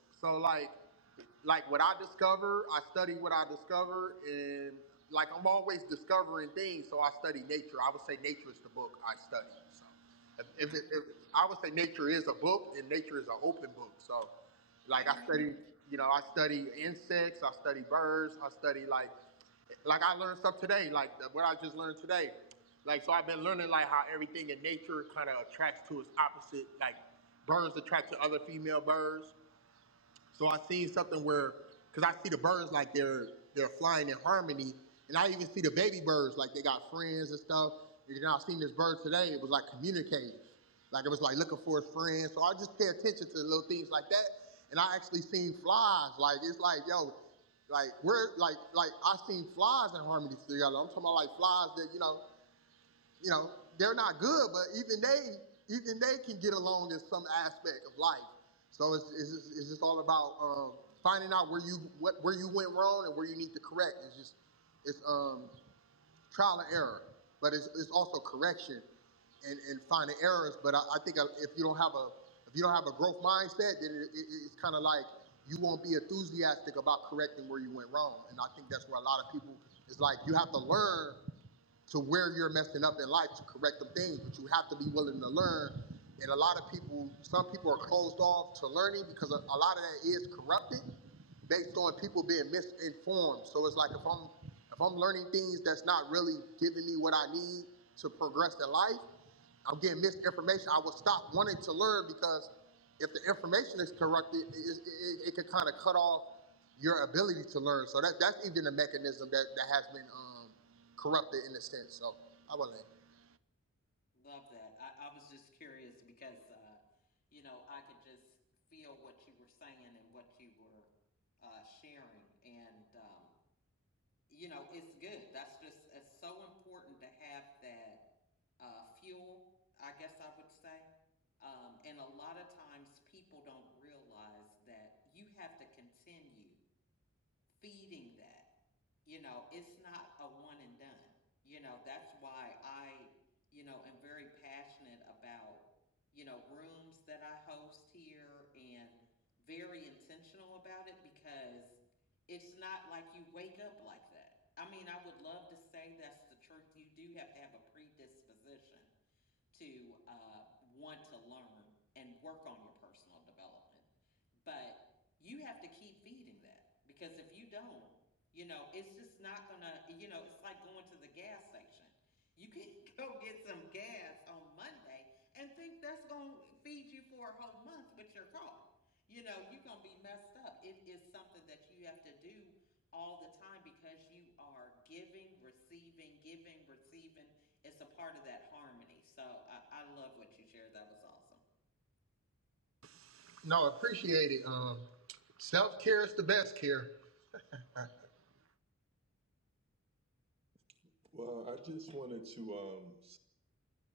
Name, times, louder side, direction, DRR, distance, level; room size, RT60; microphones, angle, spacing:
voice 1, 0.2-0.7 1.2-4.8 5.1-10.0 10.4-11.0 11.3-14.3 14.9-15.5 15.9-19.1 19.8-22.3 22.8-27.0 27.5-29.2 30.3-31.5 31.9-33.3 33.5-34.7 35.1-37.7 38.1-40.4 40.9-44.3 44.7-47.1 47.7-52.2 53.2-55.4 55.7-58.3 58.8-60.8 61.0-64.3 64.8-65.5 66.3-67.0 67.4-68.8 69.4-72.1 72.5-75.0 75.5-79.6 79.9-81.1 81.9-91.0 91.4-94.3 94.8-97.7 98.0-99.0 99.6-102.5 103.0-106.2 106.8-110.5 111.0-112.1 112.5-112.8 193.4-194.8 195.4-196.9 197.5-197.9, right 5 dB, 75° right, 15 dB, 1.0 m, -33 dB
voice 2, 10.4-10.8 14.9-15.5 114.1-116.8 117.3-118.2 118.7-120.9 121.4-123.3 124.3-128.0 128.6-129.4 129.7-130.9 131.4-136.6 137.6-138.4 139.1-141.1 141.4-143.1 143.5-145.6 146.1-149.0 149.5-151.6 152.3-154.3 154.6-158.9 159.5-161.7 161.9-163.8 164.5-164.8 165.2-167.9 168.3-171.9 172.4-178.6 179.1-182.5 182.9-191.4, left 3 dB, 45° left, 3 dB, 4.1 m, -54 dB
voice 3, 201.1-203.2, right 2 dB, 30° right, 7 dB, 2.0 m, -45 dB
28.5 x 17.0 x 7.4 m, 0.77 s
head